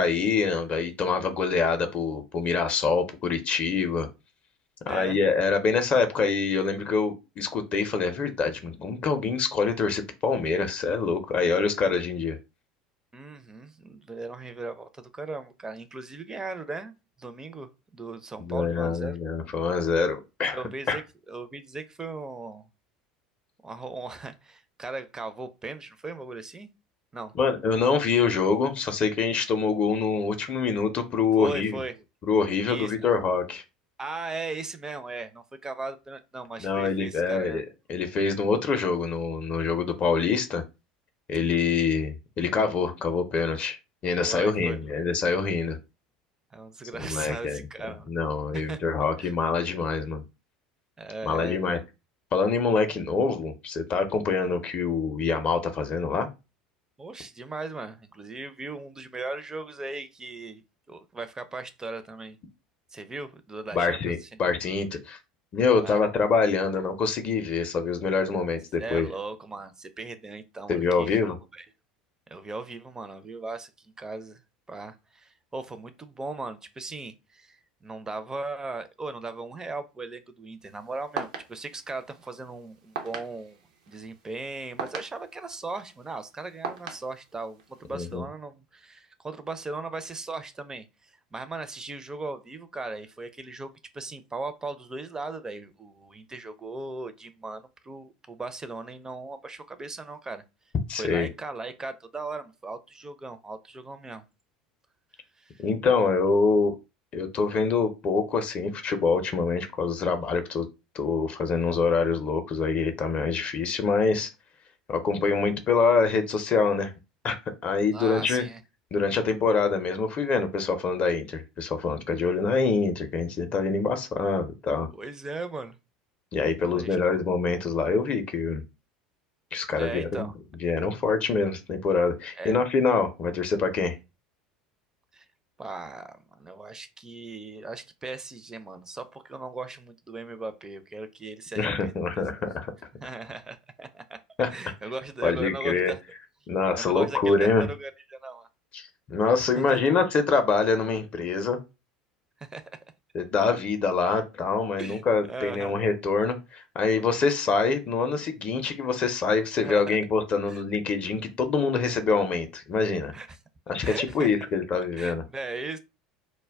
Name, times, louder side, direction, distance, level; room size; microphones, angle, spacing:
voice 1, 0.0-4.1 4.9-12.4 18.4-21.0 27.4-31.8 32.3-33.6 36.6-40.6 41.3-43.8 44.0-45.8 47.0-47.7 48.1-50.2 51.2-51.8 52.3-56.3 63.7-65.2 65.5-69.1 70.7-71.3 87.9-88.2 100.9-101.3 105.6-106.7 107.1-110.7 110.9-114.3 114.9-116.9 117.2-117.4 117.6-118.4 118.9-124.9 126.3-128.6 129.5-130.3 130.6-134.0 141.6-142.7 144.4-144.5 145.2-145.9 146.5-147.6 148.7-151.6 153.1-163.1 163.7-165.2, left 4 dB, 40° left, 0.5 m, -25 dB
voice 2, 4.9-5.2 13.1-16.9 17.2-19.2 20.5-21.0 21.3-22.7 23.6-26.7 27.1-27.3 31.4-32.0 32.6-33.1 34.0-37.6 44.2-45.0 46.5-48.1 48.5-48.8 49.2-49.3 51.0-51.8 57.0-62.4 62.9-64.4 65.8-66.0 68.8-71.7 72.3-74.4 74.7-83.6 83.9-100.4 101.0-104.2 105.4-105.6 117.9-118.6 124.9-125.8 126.6-127.2 129.8-130.3 132.4-132.6 135.1-135.2 135.6-142.0 143.0-144.2 144.5-146.0 146.8-148.5 149.4-149.8 152.4-152.6 154.8-155.0 155.3-155.7 159.6-160.0 160.5-160.6 163.1-163.4 163.8-164.3 165.0-165.8, right 3 dB, 15° right, 0.4 m, -38 dB
sound 1, 80.6-88.2, right 5 dB, 75° right, 0.5 m, -41 dB
2.1 x 2.1 x 3.3 m
hypercardioid pair, 75°, 4 cm